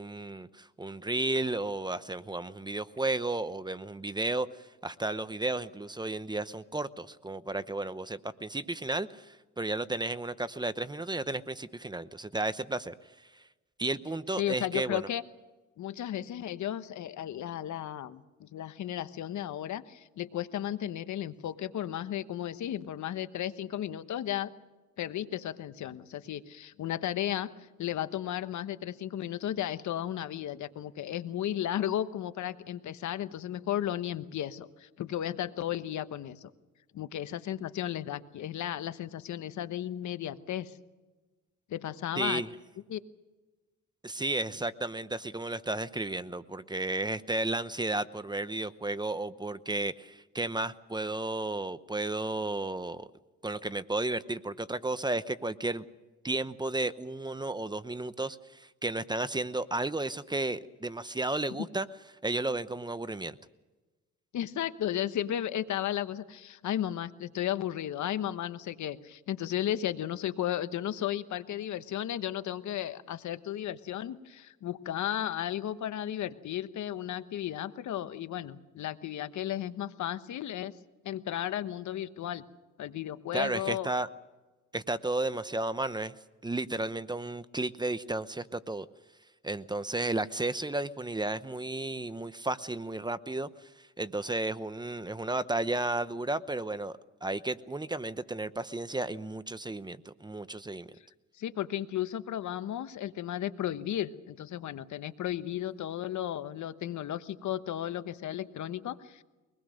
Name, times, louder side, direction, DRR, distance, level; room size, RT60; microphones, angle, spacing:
voice 1, 0.0-4.5 4.8-12.9 13.8-15.1 42.2-42.5 44.0-53.1 53.4-55.8 56.2-61.9 62.2-63.4 83.3-84.1 84.7-86.1 86.4-88.9 89.4-93.7 94.0-100.9, right 2 dB, 15° right, 14 dB, 0.8 m, -33 dB
voice 2, 14.4-15.2 15.8-24.5 25.0-36.5 36.9-40.8 41.7-42.4 42.9-43.0 61.6-61.7 64.3-80.7 81.0-82.4 82.8-83.9 101.4-109.2, left 11 dB, 70° left, 12 dB, 1.2 m, -34 dB
23.5 x 20.0 x 6.5 m, 1.2 s
cardioid pair, 90°, 30 cm